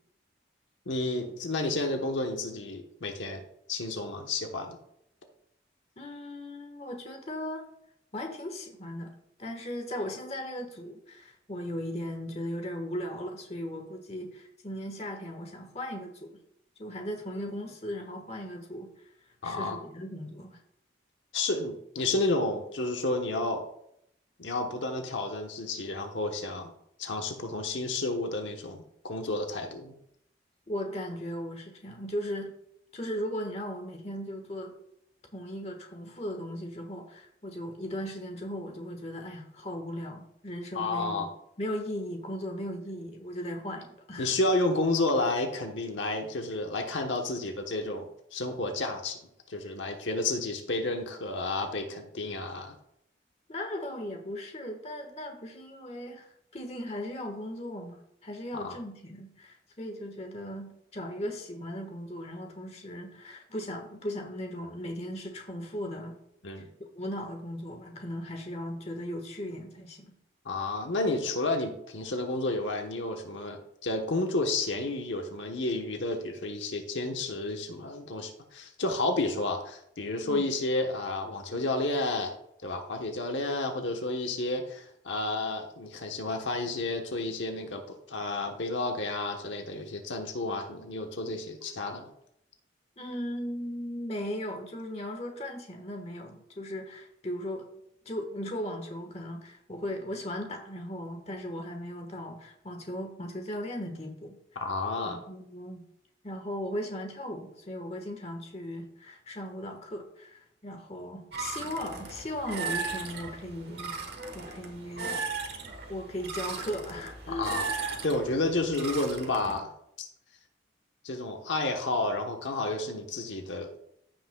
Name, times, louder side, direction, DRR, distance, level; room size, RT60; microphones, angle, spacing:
voice 1, 0.9-3.4 3.7-4.8 19.4-19.8 21.3-23.7 24.4-26.7 27.0-29.9 40.7-41.3 44.2-49.2 49.5-52.8 58.5-58.8 66.4-66.7 70.4-82.4 82.6-92.0 104.6-105.2 117.3-117.7 118.0-119.7 120.0-120.1 121.0-123.7, left 2 dB, 85° left, 3 dB, 1.0 m, -31 dB
voice 2, 6.0-7.7 8.1-9.1 9.4-16.4 16.8-18.9 19.4-20.6 30.7-32.5 32.9-34.7 35.3-41.3 41.6-44.3 53.5-66.2 66.9-70.2 80.2-80.5 93.0-97.7 98.0-104.4 105.0-105.8 106.2-114.0 114.3-115.2 115.9-117.5, equal, 35° left, 3 dB, 1.3 m, -37 dB
sound 1, 111.3-119.6, right 4 dB, 55° right, 1.3 m, -37 dB
15.0 x 5.9 x 2.2 m, 0.75 s
head